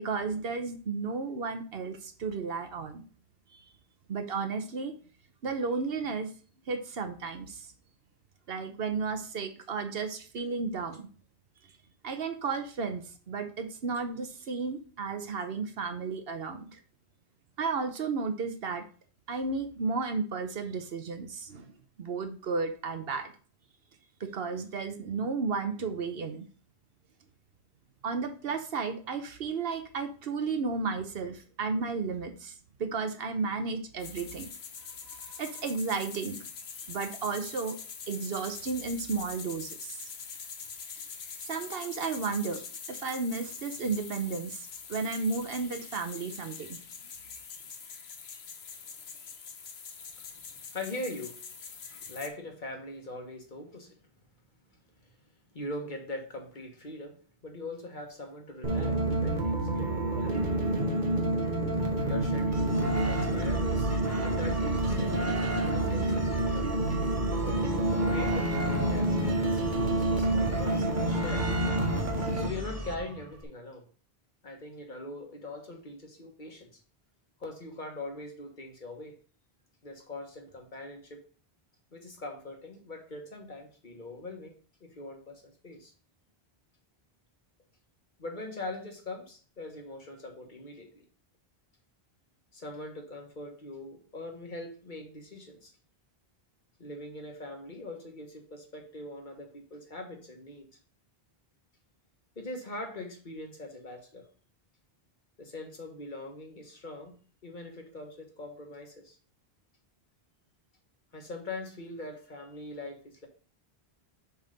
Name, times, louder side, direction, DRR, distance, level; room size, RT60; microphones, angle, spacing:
voice 1, 0.0-3.0 3.5-3.6 4.1-4.9 5.4-6.3 6.7-7.7 8.5-11.1 12.0-16.7 17.6-18.8 19.3-21.7 22.0-23.3 24.2-26.5 28.0-32.5 32.8-34.5 35.1-36.4 36.9-37.8 38.1-40.1 41.4-46.8, right 4 dB, 70° right, 7 dB, 1.1 m, -33 dB
sound 1, 34.0-52.3, left 6 dB, 90° left, 1.1 m, -44 dB
voice 2, 50.3-51.4 51.9-54.0 55.0-55.1 55.5-60.5 62.1-63.9 64.2-66.7 68.0-71.5 72.3-73.8 74.4-76.8 77.4-79.1 79.8-81.2 81.9-84.5 84.8-85.9 88.2-91.1 92.5-95.7 96.8-100.7 102.4-104.3 105.4-107.2 107.4-109.2 111.1-113.3, left 2 dB, 50° left, 3 dB, 1.5 m, -42 dB
sound 2, 58.6-72.5, right 2 dB, 50° right, 1.3 m, -28 dB
sound 3, 62.5-73.4, equal, 20° right, 0.6 m, -35 dB
6.9 x 3.7 x 5.1 m, 0.40 s
omnidirectional pair, 1.0 m